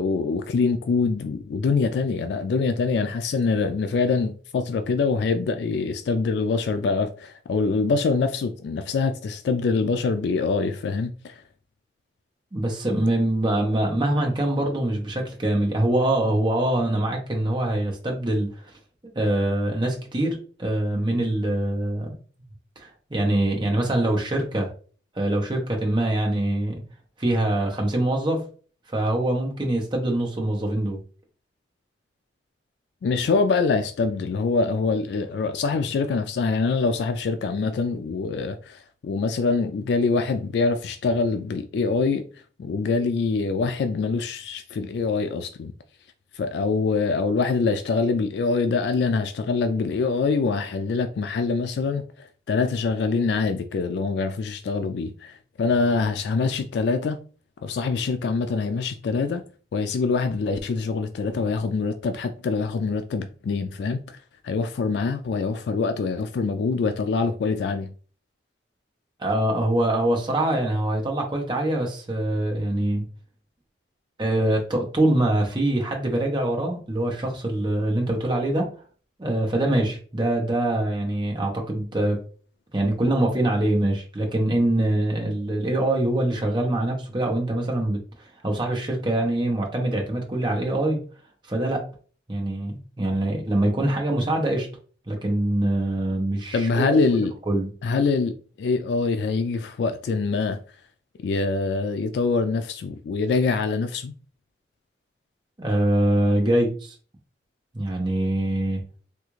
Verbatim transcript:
وكلين كود ودنيا تانية. لا دنيا تانية. أنا حاسس إن إن فعلا فترة كده وهيبدأ يستبدل البشر بقى، أو البشر نفسه نفسها تستبدل البشر ب إيه آي، فاهم؟ بس م- م- م- مهما كان برضه مش بشكل كامل. هو اه هو اه انا معاك ان هو هيستبدل آه ناس كتير آه من ال يعني يعني مثلا لو الشركة آه لو شركة ما يعني فيها خمسين موظف، فهو ممكن يستبدل نص الموظفين دول. مش هو بقى اللي هيستبدل، هو هو ال- صاحب الشركة نفسها. يعني أنا لو صاحب شركة عامة و... ومثلا جالي واحد بيعرف يشتغل بال إيه آي، وجالي واحد ملوش في ال إيه آي أصلا، ف... أو أو الواحد اللي هيشتغل لي بال إيه آي ده قال لي أنا هشتغل لك بال إيه آي وهحل لك محل مثلا ثلاثة شغالين عادي كده اللي هم ما بيعرفوش يشتغلوا بيه. فأنا هش- همشي التلاتة، أو صاحب الشركة عامة هيمشي التلاتة وهيسيب الواحد اللي هيشيل شغل التلاتة وهياخد مرتب، حتى لو هياخد مرتب اتنين، فاهم؟ هيوفر معاه وهيوفر وقت وهيوفر مجهود وهيطلع له كواليتي عالية. آه هو هو الصراحة يعني هو هيطلع كواليتي عالية، بس آه يعني آه ط- طول ما في حد بيراجع وراه اللي هو الشخص اللي اللي انت بتقول عليه ده، آه، فده ماشي. ده ده يعني اعتقد آه، يعني كلنا موافقين عليه ماشي. لكن ان الاي اي هو اللي شغال مع نفسه كده، او انت مثلا بت او صاحب الشركه يعني ايه معتمد اعتماد كلي على الاي اي، فده لا. يعني يعني لما يكون حاجه مساعده قشطه، لكن آه، طب مش هو هل كل في ال الكل. هل ال إيه آي هيجي في وقت ما ي- يطور نفسه ويراجع على نفسه؟ آه جايز يعني.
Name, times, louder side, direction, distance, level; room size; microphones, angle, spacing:
voice 1, 0.0-11.4 33.0-42.3 42.6-45.7 46.3-57.2 57.6-59.4 59.7-64.2 64.4-67.9 96.5-97.3 97.8-98.3 98.6-100.6 101.2-104.1, left 4 dB, 70° left, 0.3 m, -24 dB
voice 2, 12.5-18.7 19.0-22.1 22.8-24.7 25.1-26.8 27.2-28.4 28.9-31.0 69.2-73.1 74.2-78.7 79.2-82.2 82.7-91.0 91.5-91.8 92.3-94.7 95.1-97.0 97.5-97.7 105.6-106.9 107.7-108.8, right 1 dB, 25° right, 0.7 m, -24 dB
3.5 x 2.4 x 3.0 m
head